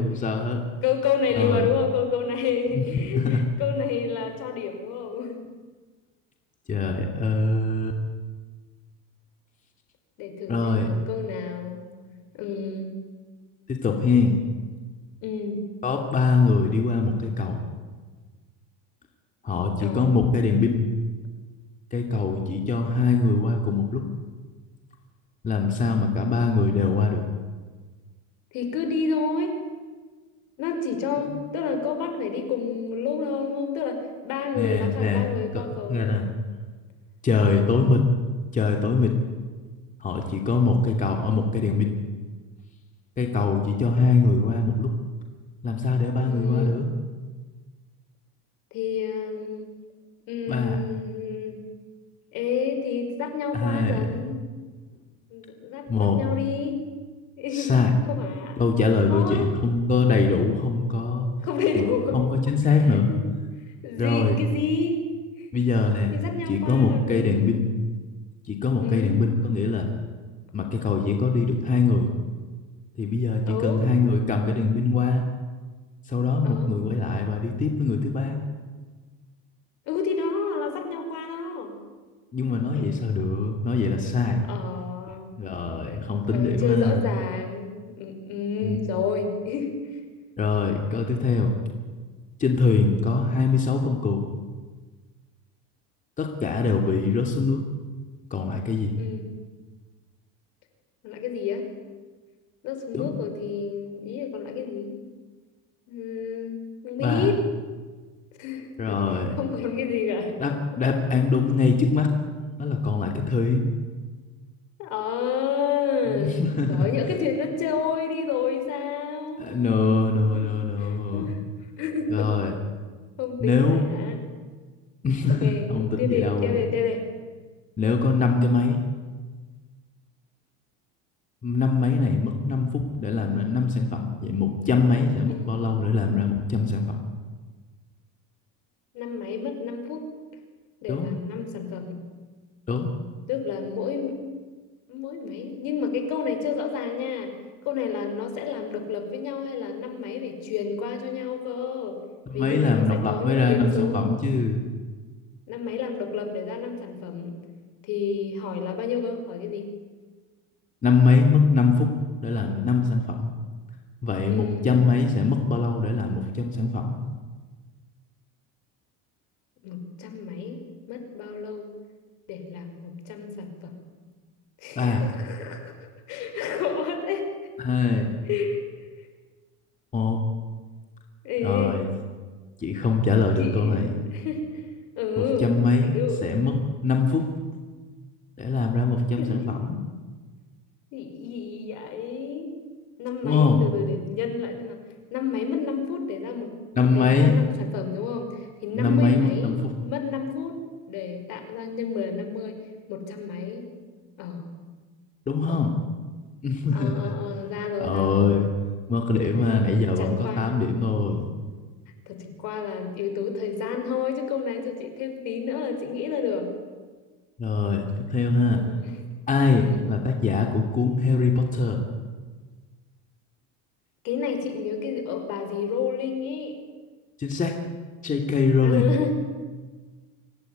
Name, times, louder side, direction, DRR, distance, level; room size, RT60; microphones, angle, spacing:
voice 1, 0.0-0.6 1.4-1.7 2.7-2.8 3.1-3.5 6.7-8.0 10.5-10.9 13.7-14.4 15.8-17.6 19.4-20.9 21.9-24.0 25.4-27.2 31.3-31.4 34.5-35.2 35.5-35.6 35.9-36.3 37.2-38.0 38.5-39.2 40.0-41.9 43.2-44.9 45.6-46.9 50.5-50.8 53.5-54.2 55.9-56.2 57.5-57.9 58.6-61.3 61.8-61.9 62.1-63.1 64.0-64.4 65.5-67.7 68.5-69.9 70.5-72.1 73.0-75.2 76.1-78.4 82.3-84.5 85.4-87.0 88.6-88.8 90.4-91.6 92.4-94.2 96.2-97.6 98.3-98.9 102.9-103.1 107.0-107.3 108.8-109.4 110.4-112.1 112.6-113.7 116.1-116.9 119.4-121.3 122.1-122.5 123.4-123.8 125.0-126.6 127.8-128.8 131.4-137.0 140.9-141.1 142.7-142.9 152.3-154.7 160.8-161.9 162.2-163.3 164.0-167.0 174.8-175.1 177.6-178.1 179.9-180.2 181.4-181.9 182.6-184.0 185.2-185.9 186.2-186.5 186.8-187.3 188.4-189.8 193.2-193.6 196.8-197.3 198.7-199.7 205.3-205.7 206.4-207.1 207.8-208.6 208.9-211.3 217.4-218.6 219.3-221.8 227.2-227.6 228.0-228.9, left 4 dB, 25° left, 3 dB, 2.9 m, -23 dB
voice 2, 0.8-5.4 10.2-11.9 12.3-12.9 15.2-15.6 19.8-20.1 28.5-29.6 30.6-36.2 37.4-37.7 46.2-46.8 48.7-49.7 50.3-51.6 52.3-54.4 55.3-56.8 57.4-57.7 58.1-58.6 59.1-59.5 61.4-62.2 62.7-63.2 63.8-65.5 66.1-67.5 68.8-69.2 73.5-73.9 76.4-76.7 79.9-81.7 82.8-83.1 84.5-85.3 85.9-90.0 99.0-99.3 101.0-101.7 102.6-105.0 105.9-106.6 106.8-107.4 108.4-110.4 114.8-116.4 116.7-119.5 120.3-120.4 120.8-121.4 121.8-122.3 123.2-124.2 125.3-127.0 135.3-135.5 138.9-140.0 140.8-142.0 143.3-144.2 144.9-147.3 147.7-152.0 152.3-154.1 155.5-157.3 157.8-159.7 164.3-164.7 169.6-170.6 170.9-171.7 172.3-173.7 174.6-177.3 178.3-178.9 181.2-181.8 183.4-184.6 185.0-185.5 185.8-186.2 189.2-189.5 190.9-192.5 193.0-194.8 195.1-196.5 196.8-200.6 200.9-202.6 202.9-203.7 204.2-204.5 205.5-205.7 206.7-208.4 209.3-209.6 210.0-210.4 212.1-216.5 218.5-219.0 219.5-219.9 224.0-226.5 228.6-229.1, left 6 dB, 65° left, 6 dB, 5.4 m, -29 dB
25.5 x 17.5 x 9.6 m, 1.4 s
cardioid pair, 130°, 31 cm